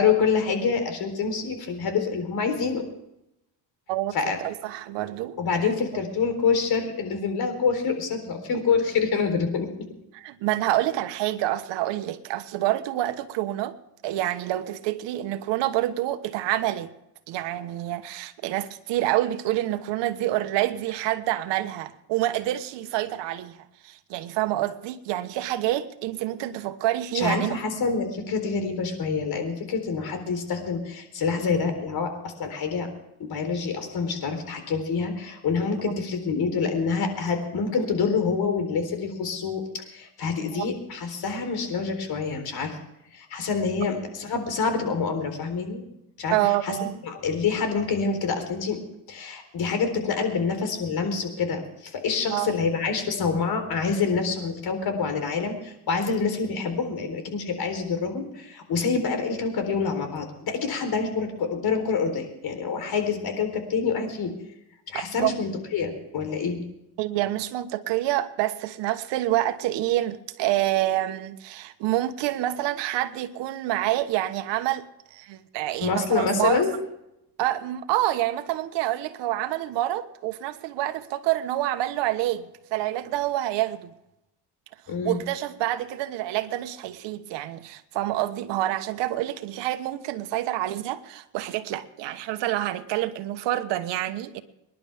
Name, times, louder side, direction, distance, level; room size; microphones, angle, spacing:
voice 1, 0.0-2.8 4.1-4.4 5.4-9.7 27.1-32.9 33.2-42.8 43.1-45.8 46.2-46.4 46.6-46.8 47.0-48.8 49.1-64.3 64.9-66.6 75.8-76.7 84.9-85.2, left 5 dB, 60° left, 4.0 m, -26 dB
voice 2, 3.9-5.7 10.1-13.8 14.0-16.9 17.3-23.6 23.8-27.6 40.5-40.7 46.3-47.0 52.3-52.6 64.9-65.4 67.0-74.8 75.1-76.6 77.4-83.9 85.0-94.4, right 14 dB, 85° right, 1.3 m, -27 dB
25.5 x 11.0 x 3.6 m
cardioid pair, 105°, 42 cm